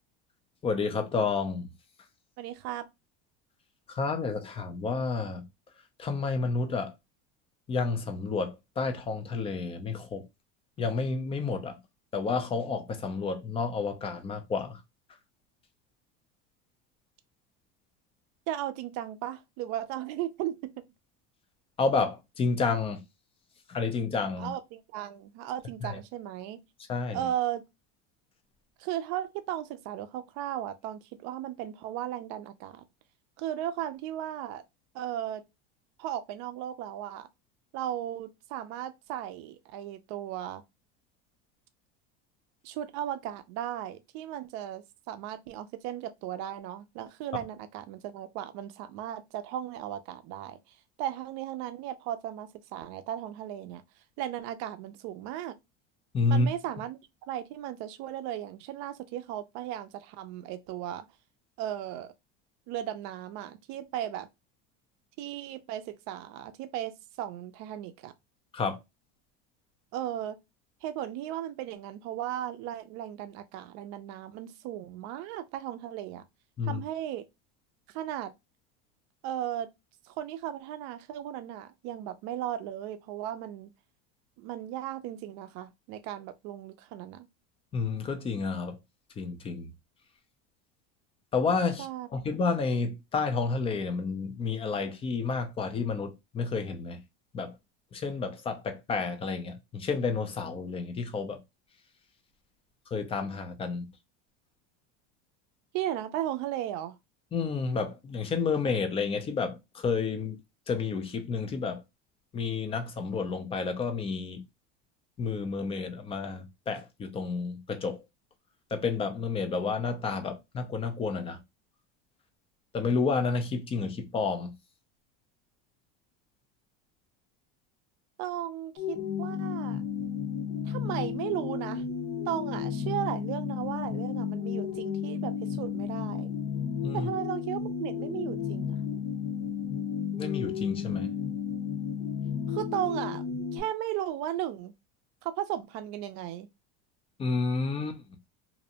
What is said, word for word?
สวัสดีครับตองสวัสดีครับครับอยากจะถามว่าทำไมมนุษย์อ่ะยังสำรวจใต้ท้องทะเลไม่ครบยังไม่ไม่หมดอ่ะแต่ว่าเขาออกไปสำรวจนอกอวกาศมากกว่าจะเอาจริงจังปะหรือว่าจะเอาเล่นเอาแบบจริงจังอันนี้จริงจังๆเอาแบบจริงจังถ้าเอาจริงจังใช่ไหมใช่เออคือเท่าที่ตองศึกษาดูคร่าวๆอ่ะตองคิดว่ามันเป็นเพราะว่าแรงดันอากาศคือด้วยความที่ว่าเออพอออกไปนอกโลกแล้วอ่ะเราสามารถใส่ไอตัวชุดอวกาศได้ที่มันจะสามารถมีออกซิเจนกับตัวได้เนาะแล้วคือแรงดันอากาศมันจะน้อยกว่ามันสามารถจะท่องในอวกาศได้ แต่ทั้งนี้ทั้งนั้นเนี่ยพอจะมาศึกษาในใต้ท้องทะเลเนี่ยแรงดันอากาศมันสูงมากอืมันไม่มสามารถมีอะไรที่มันจะช่วยได้เลยอย่างเช่นล่าสุดที่เขาพยายามจะทำไอตัวเอ่อเรือดำน้ำอ่ะที่ไปแบบที่ไปศึกษาที่ไปส่องไททานิกอ่ะครับเออเหตุผลที่ว่ามันเป็นอย่างนั้นเพราะว่าแรงแรงดันอากาศแรงดันน้ำมันสูงมากใต้ท้องทะเลอ่ะอืมทำให้ขนาด เอ่อคนที่เขาพัฒนาเครื่องพวกนั้นอะยังแบบไม่รอดเลยเพราะว่ามันมันยากจริงๆนะคะในการแบบลงลึกขนาดนั้นอะอืมก็จริงนะครับจริงจริงแต่ว่าใช่ผมคิดว่าในใต้ท้องทะเลเนี่ยมันมีอะไรที่มากกว่าที่มนุษย์ไม่เคยเห็นไหมแบบเช่นแบบสัตว์แปลกๆอะไรเงี้ยอย่างเช่นไดโนเสาร์อะไรเงี้ยที่เขาแบบ เคยตามหากันที่ไหนนะใต้ท้องทะเลเหรออืมแบบอย่างเช่นเมอร์เมดอะไรเงี้ยที่แบบเคยจะมีอยู่คลิปหนึ่งที่แบบมีนักสำรวจลงไปแล้วก็มีมือเมอร์เมดมาแปะอยู่ตรงกระจกแต่เป็นแบบเมอร์เมดแบบว่าหน้าตาแบบน่ากลัวน่ากลัวหน่อยนะแต่ไม่รู้ว่าอันนั้นนะคลิปจริงหรือคลิปปลอมต้องคิดว่าทำไมไม่รู้นะตองอะเชื่อหลายเรื่องนะว่าหลายเรื่องอะมันมีอยู่จริงที่แบบพิสูจน์ไม่ได้อืมแต่ทำไมตองคิดว่าพวกเน็ตไม่มีอยู่จริงอะ ไม่มีอยู่จริงใช่ไหมคือตองอ่ะแค่ไม่รู้ว่าหนึ่งเขาผสมพันธุ์กันยังไงอืม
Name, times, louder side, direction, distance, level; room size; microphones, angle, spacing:
voice 1, 0.6-1.7 3.9-5.4 6.0-6.9 7.7-10.3 10.8-11.8 12.1-14.8 21.8-23.0 23.7-24.5 25.8-26.0 26.9-27.3 56.1-56.5 68.5-68.8 76.6-76.8 87.7-88.8 89.2-89.7 91.3-97.0 97.3-97.6 97.9-101.4 102.9-103.9 107.3-110.4 110.7-111.8 112.3-114.4 115.2-118.0 118.7-121.4 122.7-124.5 136.8-137.1 140.2-141.1 147.2-148.0, left 4 dB, 15° left, 0.3 m, -30 dB
voice 2, 2.4-2.9 18.5-20.7 24.4-26.6 27.1-27.6 28.8-32.8 33.4-34.6 34.9-35.4 36.0-37.3 37.7-40.6 42.6-50.6 51.0-53.8 54.2-55.6 56.3-57.0 57.3-61.1 61.6-62.1 62.7-64.3 65.2-66.9 67.2-68.1 69.9-70.4 70.8-76.2 76.6-77.3 77.9-78.3 79.2-79.7 80.0-83.7 84.4-87.3 91.8-92.1 105.7-107.0 128.2-129.9 130.6-131.9 132.3-136.3 136.9-138.8 142.5-143.2 143.5-144.7 145.2-146.5, right 12 dB, 50° right, 0.5 m, -36 dB
sound 1, 128.8-143.6, left 7 dB, 45° left, 0.8 m, -33 dB
2.6 x 2.0 x 2.7 m
supercardioid pair, 125°, 35 cm